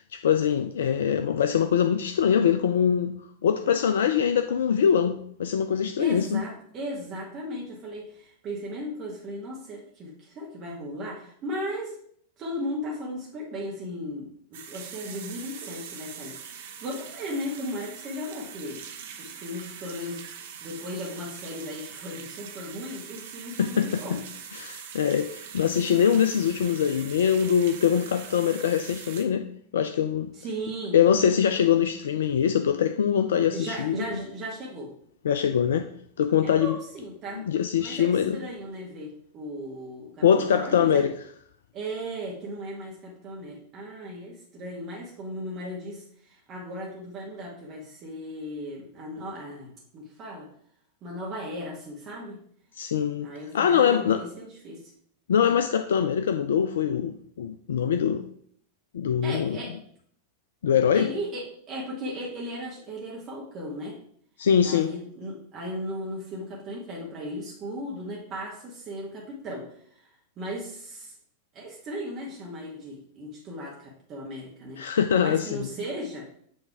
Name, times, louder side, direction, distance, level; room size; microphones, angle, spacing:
voice 1, 0.0-3.2 3.4-6.4 23.6-24.2 24.5-29.5 29.7-30.3 30.9-34.0 35.2-35.9 36.2-36.8 37.3-38.4 40.2-41.1 52.7-53.3 53.5-54.2 55.3-58.2 58.9-59.6 60.6-61.1 64.4-64.9 74.8-75.7, left 8 dB, 65° left, 0.3 m, -23 dB
voice 2, 6.0-12.0 12.4-18.9 19.2-20.3 20.6-24.2 30.3-31.0 33.5-34.9 36.4-37.4 37.8-41.0 41.7-50.5 51.0-52.4 53.2-54.9 59.2-59.7 60.9-64.0 64.6-70.1 70.4-71.1 71.5-74.8 75.1-76.2, equal, 35° right, 1.5 m, -36 dB
sound 1, 14.5-29.2, right 7 dB, 55° right, 0.8 m, -42 dB
7.3 x 3.4 x 4.6 m
figure-of-eight pair, 90°, 0 cm